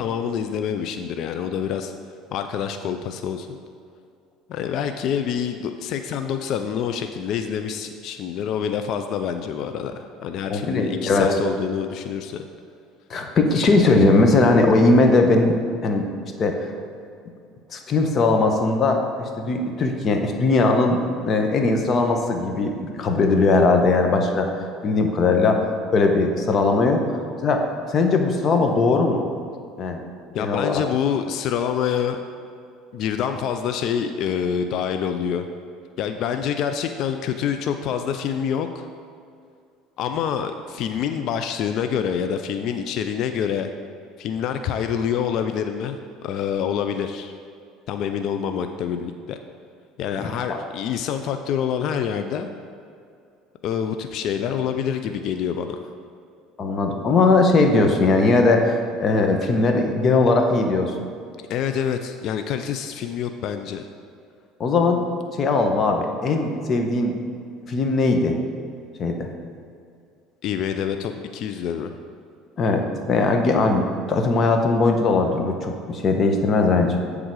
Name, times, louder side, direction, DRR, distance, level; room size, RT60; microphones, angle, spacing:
voice 1, 0.0-1.9 2.3-3.6 4.5-12.5 30.3-32.2 32.9-35.5 36.0-38.9 40.0-43.7 44.2-47.3 47.9-49.4 50.0-52.5 53.6-55.8 61.4-63.8 70.4-71.9, left 8 dB, 60° left, 7 dB, 0.4 m, -26 dB
voice 2, 10.5-11.4 13.1-16.1 16.4-16.7 17.7-24.5 24.8-25.6 25.9-27.0 27.4-29.2 29.8-30.0 30.4-30.8 50.5-50.6 56.6-61.1 64.6-65.1 65.4-67.2 67.7-68.4 69.0-69.3 72.6-77.0, left 3 dB, 40° left, 4 dB, 1.1 m, -19 dB
8.0 x 3.7 x 6.4 m, 2.4 s
hypercardioid pair, 80°, 0 cm